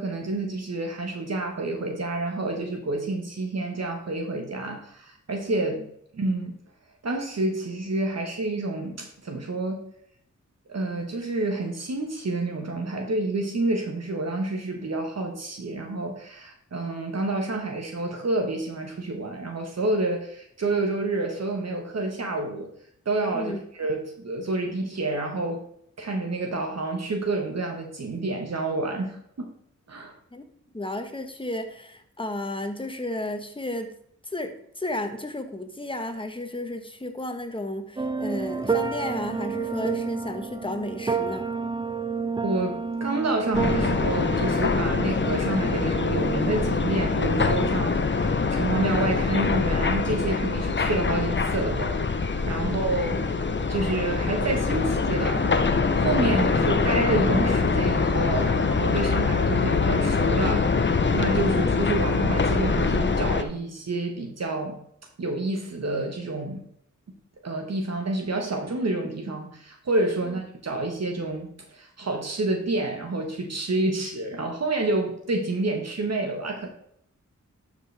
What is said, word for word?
可能真的就是寒暑假回一回家，然后就是国庆七天这样回一回家。而且，嗯，当时其实还是一种怎么说，呃，就是很新奇的那种状态。对一个新的城市，我当时是比较好奇，然后，嗯，刚到上海的时候特别喜欢出去玩，然后所有的周六周日，所有没有课的下午，都要就嗯。是坐坐着地铁，然后看着那个导航去各种各样的景点这样玩。主要是去，呃，就是去自自然，就是古迹啊，还是就是去逛那种呃商店呀、还是说是想去找美食呢？我刚到上海的时候，就是把那个上海的有名的景点，比如说像城隍庙外滩公园这些，肯定是去了好几次了。然后就是还在新奇阶段，后面就是待了一段时间以后，对上海就比较熟了，那就是出去玩的话，基本上就是找一些比较有意思的这种呃地方，但是比较小众的这种地方，或者说那就找一些这种好吃的店，然后去吃一吃，然后后面就对景点祛魅了吧？可能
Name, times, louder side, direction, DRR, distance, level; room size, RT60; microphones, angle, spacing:
voice 1, 0.0-5.8 6.1-6.5 7.0-9.9 10.7-22.7 23.0-25.6 26.0-29.5 29.9-30.1 42.4-53.3 53.7-55.6 55.9-64.8 65.2-66.6 67.4-76.7, right 2 dB, 55° right, 2 dB, 1.4 m, -29 dB
voice 2, 30.7-33.9 34.3-41.5 52.6-52.8 56.3-56.5, left 1 dB, 15° left, 7 dB, 1.2 m, -33 dB
sound 1, 38.0-47.9, right 5 dB, 15° right, 0.5 m, -31 dB
sound 2, 43.5-63.4, left 4 dB, 35° left, 0.8 m, -24 dB
11.5 x 5.3 x 3.4 m, 0.69 s
cardioid pair, 60°, 31 cm